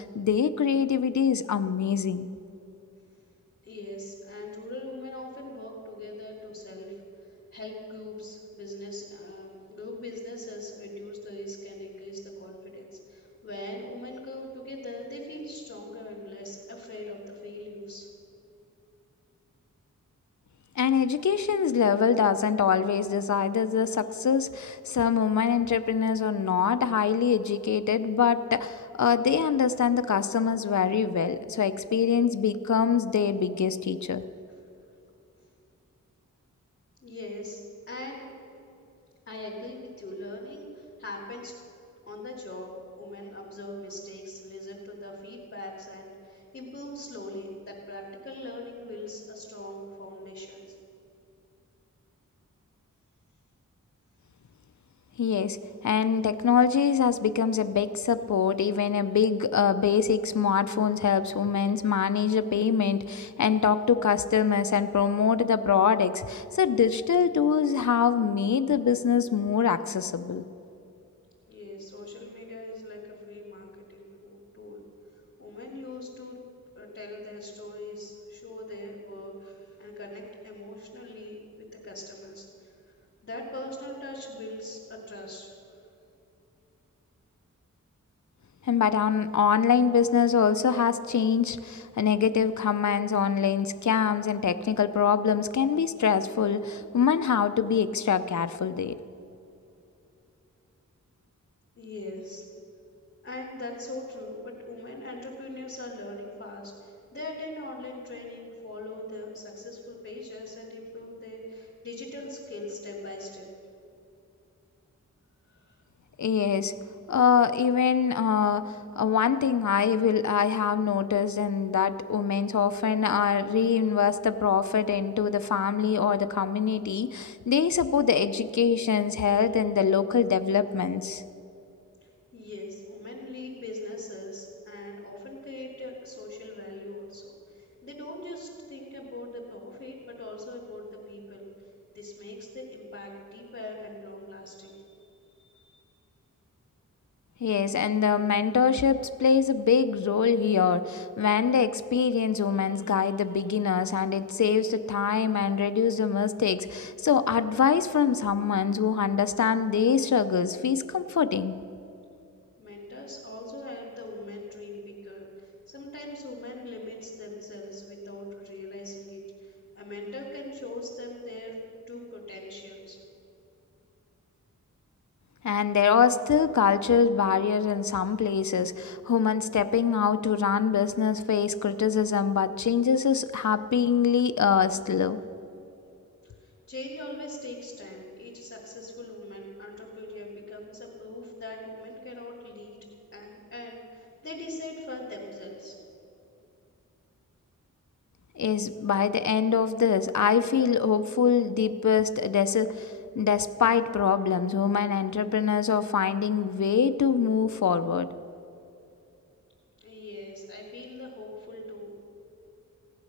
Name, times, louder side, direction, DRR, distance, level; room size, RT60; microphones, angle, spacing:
voice 1, 0.0-2.3 20.8-34.2 55.2-55.6 55.8-70.4 88.6-98.9 116.2-116.7 117.1-131.2 147.4-161.5 175.4-185.2 198.4-208.1, left 7 dB, 65° left, 13 dB, 0.6 m, -24 dB
voice 2, 3.6-18.1 37.0-37.6 37.9-38.3 39.3-41.5 42.1-50.8 71.5-74.8 75.4-76.4 76.8-82.7 83.2-85.5 101.8-102.4 103.2-113.5 115.5-115.8 132.0-145.9 162.6-171.6 171.9-173.0 186.2-192.8 193.1-195.8 209.8-211.9, left 1 dB, 40° left, -5 dB, 2.4 m, -41 dB
16.5 x 10.5 x 6.5 m, 2.7 s
wide cardioid pair, 95°, 31 cm